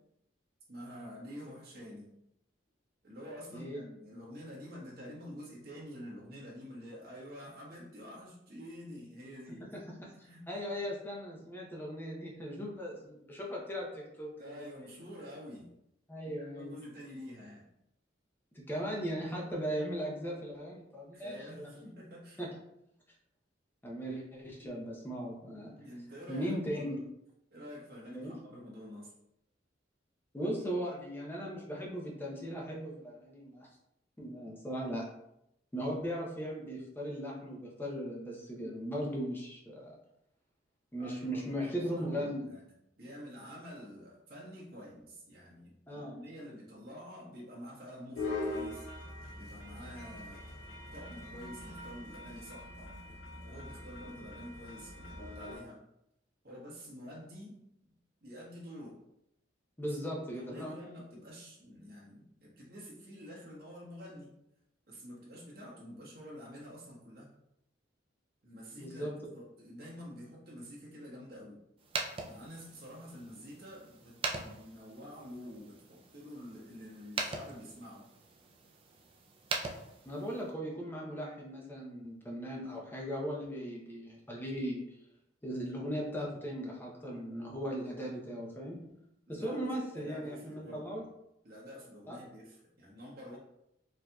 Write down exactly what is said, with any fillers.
اسمها ليه وحشاني، اللي هو اصلا ليه؟ الاغنيه القديمه ده تقريبا جزء تاني للاغنيه القديمه اللي هي ايوه يا حبيبتي وحشتيني، هي دي. ايوه ايوه، استنى، أنا سمعت الاغنيه دي. بشوف بشوفها كتير على التيك توك. ايوه مشهوره قوي. ايوه ده ايوه. الجزء التاني ليها يعني. كمان يعني حتى بقى يعمل اجزاء في الاغاني، طب ماشي تخيل. يعني. ماشي بسمعه. آه، انت ايه رايك مين تاني؟ ايه رايك في اغاني محمد رمضان اصلا؟ بص، هو يعني انا مش بحبه في التمثيل، احبه في الاغاني. ما ما- صراحه لا. ما هو بيعرف يعمل، بيختار اللحن وبيختار، بس برضه مش مش ايوه مش معتبره بيعمل مغني. بيعمل عمل فني كويس يعني، اه. الاغنيه اللي بيطلعها بيبقى معاه فعلا مخرج كويس، بيبقى معاه طقم كويس مختار له الاغاني صح، وهو بيختار برضه الاغاني كويس بيحط عليها، هو بس مؤدي بيأدي دوره. بس بالظبط كده. الاغنيه فاهم. فاهم ما بتبقاش يعني بتتنسب فيه للاخر ان هو المغني، بس ما بتبقاش بتاعته، ما بيبقاش هو اللي عاملها اصلا كلها. المزيكا بالظبط. دايما بيحط مزيكا كده جامده قوي، مع ناس بصراحة في المزيكا بتنوع له وبتحط له اللي اللي الشعب بيسمعه. ما بقول لك، هو يكون معاه ملحن مثلا، فنان او حاجه، هو اللي بي بيخليه الاغنيه بتاعته تنجح اكتر من إن هو الاداء بتاعه، فاهم. بس هو لا بس ممثل الأداء يعني، احنا بيفرق بنطلعه. برضه، الأداء في الأغنية لا. بيفرق يعني. نمبر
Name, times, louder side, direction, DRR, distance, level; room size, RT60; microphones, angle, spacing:
voice 1, 0.7-2.1 3.0-10.5 14.4-15.7 16.4-17.6 21.1-22.5 25.8-26.9 27.5-29.1 41.0-42.6 43.0-48.9 49.4-50.5 50.9-52.9 53.4-55.8 56.4-57.6 58.2-59.0 59.8-59.9 60.3-64.3 64.9-67.3 68.4-71.6 72.2-78.1 89.3-91.0 91.4-93.4, equal, 50° right, -5 dB, 1.2 m, -48 dB
voice 2, 10.5-14.9 16.1-16.7 18.5-21.7 22.4-22.5 23.8-25.8 26.3-27.0 28.1-28.4 30.3-33.7 34.2-35.1 35.7-39.9 40.9-42.5 45.9-46.2 59.8-60.7 68.8-69.1 80.1-84.9 85.4-88.8 89.3-91.0 92.1-92.2, equal, 10° left, -3 dB, 0.7 m, -38 dB
sound 1, 48.2-55.6, left 2 dB, 75° left, 0.7 m, -42 dB
sound 2, 71.8-80.5, right 4 dB, 30° right, 0.4 m, -42 dB
4.5 x 2.8 x 2.3 m, 0.81 s
head